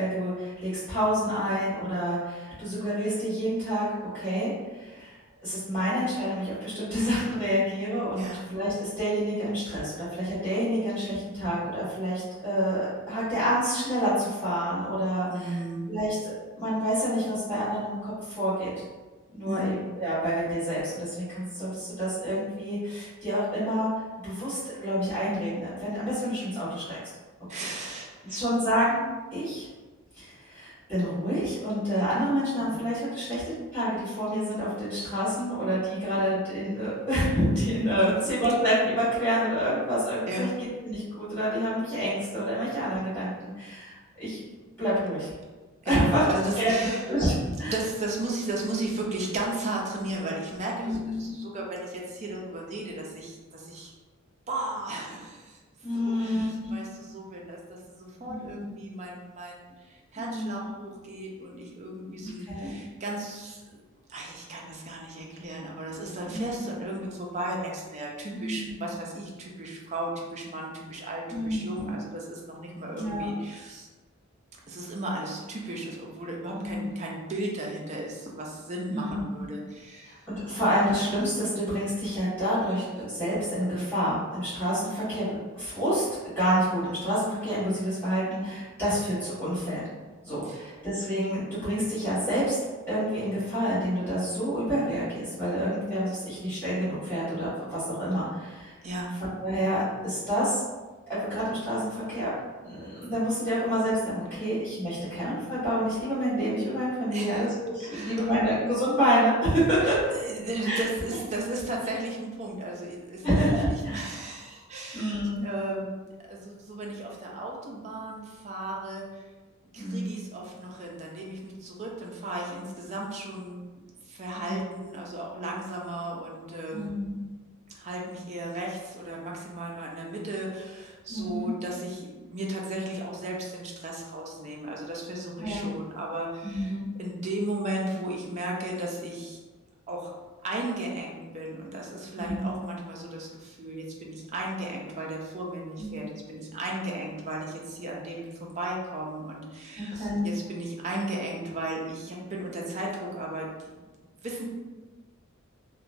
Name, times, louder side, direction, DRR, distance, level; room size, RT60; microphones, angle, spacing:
voice 1, 0.0-3.9 4.1-5.1 5.4-15.5 15.9-18.7 19.3-23.9 24.2-27.0 28.2-29.0 29.3-29.7 30.2-33.4 33.7-44.4 44.8-45.3 45.8-46.3 46.6-47.7 50.8-51.4 55.8-56.7 58.2-58.7 60.1-60.7 62.2-62.8 66.3-66.6 68.3-68.7 71.3-71.9 72.9-73.3 76.5-76.9 78.9-79.5 80.1-86.0 86.3-89.8 90.2-92.6 92.9-98.7 99.4-100.6 101.1-102.3 102.6-110.0 110.6-110.8 113.2-114.1 114.9-115.4 119.8-120.1 124.3-124.6 126.7-127.2 131.1-131.5 135.4-135.6 136.4-136.9 142.2-142.5 145.8-146.0 149.8-150.2, equal, 10° left, -15 dB, 1.4 m, -28 dB
voice 2, 8.2-8.5 15.3-15.8 19.5-19.7 27.5-28.4 32.6-32.7 37.6-37.7 38.1-38.5 40.3-40.5 45.8-47.1 47.7-53.9 54.5-55.6 55.9-63.8 64.1-73.9 74.7-80.2 90.4-90.6 98.8-99.1 105.0-105.1 107.1-107.5 107.8-108.3 109.8-113.3 113.9-119.2 119.7-126.9 127.7-139.4 139.9-140.1 140.4-153.8 154.2-154.4, right 1 dB, 35° right, -1 dB, 0.5 m, -35 dB
2.9 x 2.2 x 2.6 m, 1.2 s
head